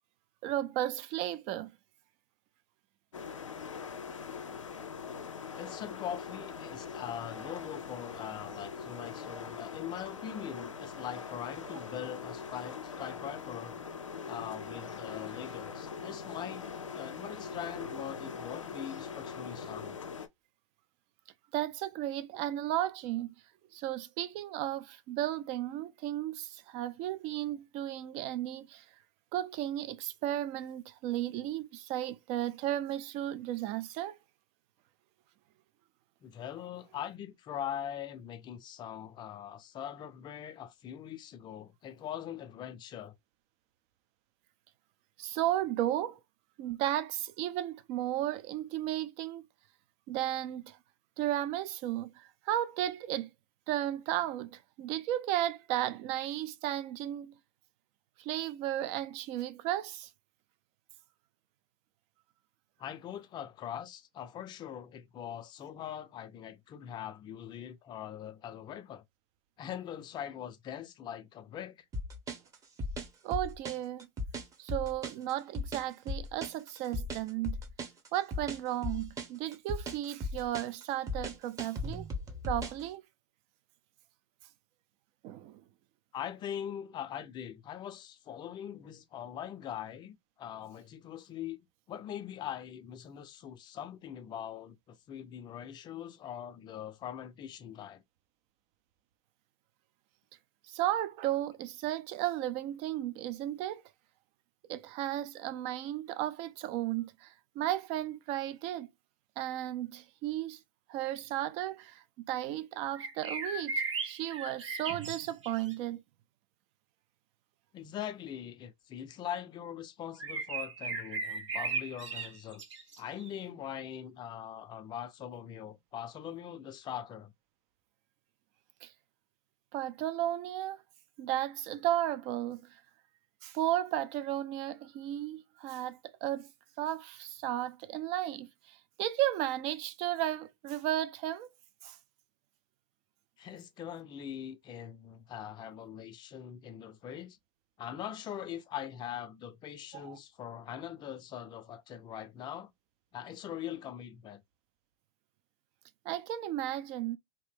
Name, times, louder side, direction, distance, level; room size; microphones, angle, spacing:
voice 1, 0.4-1.7 21.5-23.3 23.7-28.8 29.3-34.2 45.2-46.2 46.6-49.5 50.1-50.8 51.2-53.3 53.7-57.4 58.2-60.1 73.2-74.1 74.6-77.6 78.1-82.1 82.5-83.0 85.2-85.6 100.7-103.8 104.7-108.9 109.4-110.6 110.9-116.0 128.8-128.9 129.7-130.8 131.2-132.7 133.4-136.5 136.8-141.5 141.8-142.0 149.9-150.2 156.0-157.2, right 13 dB, 40° right, 0.5 m, -34 dB
sound 1, 3.1-20.3, left 6 dB, 85° left, 0.5 m, -42 dB
voice 2, 5.5-13.8 14.2-20.0 36.2-43.1 62.8-69.0 69.6-71.8 86.1-91.6 91.9-98.0 117.7-122.6 123.0-127.3 143.4-147.4 147.8-152.7 153.1-154.4, left 10 dB, 30° left, 0.5 m, -42 dB
sound 2, 71.9-82.8, left 1 dB, 20° right, 0.9 m, -37 dB
sound 3, 113.0-115.7 120.2-123.3, right 4 dB, 75° right, 1.0 m, -37 dB
2.8 x 2.7 x 3.4 m
hypercardioid pair, 95°, 16 cm